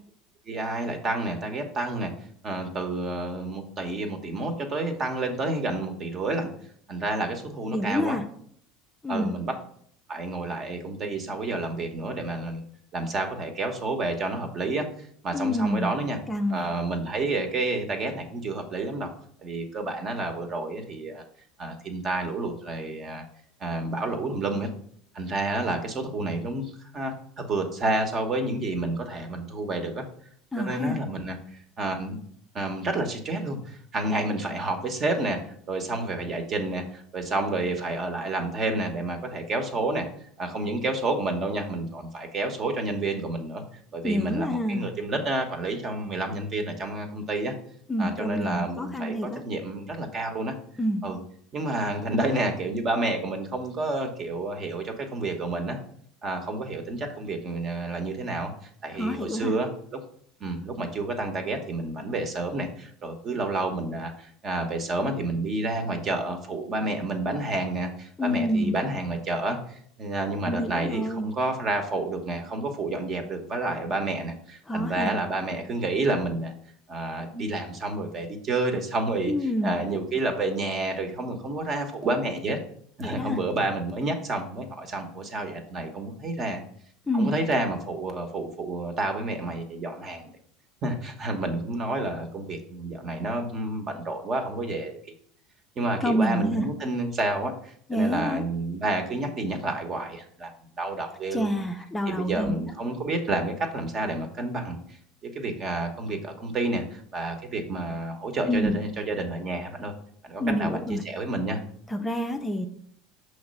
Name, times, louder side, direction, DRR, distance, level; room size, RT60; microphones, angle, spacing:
voice 1, 0.5-2.1 2.4-6.5 6.9-8.2 9.1-9.5 10.1-12.6 12.9-16.2 16.5-19.1 19.4-21.2 21.6-23.3 23.6-24.7 25.1-30.1 30.6-32.2 32.5-35.4 35.7-40.1 40.4-43.6 43.9-47.5 48.0-50.5 51.0-51.2 51.5-55.8 56.2-58.5 58.8-60.0 60.4-76.5 76.9-82.6 83.0-86.6 87.1-90.3 90.8-95.0 95.8-100.5 100.8-101.5 102.1-105.0 105.2-109.9 110.2-111.6, right 2 dB, 40° right, 5 dB, 1.1 m, -30 dB
voice 2, 7.7-8.2 9.0-9.4 15.3-15.9 16.3-16.7 30.5-31.0 44.0-44.9 47.9-49.4 50.8-51.0 59.0-59.5 68.2-68.8 70.5-71.3 74.7-75.1 79.3-79.8 83.0-83.4 87.1-87.3 96.0-96.6 97.9-98.4 101.3-102.6 108.5-108.8 110.4-111.0 111.9-112.7, left 1 dB, 15° left, 5 dB, 0.5 m, -27 dB
5.8 x 3.2 x 5.3 m, 0.64 s
supercardioid pair, 105°, 0 cm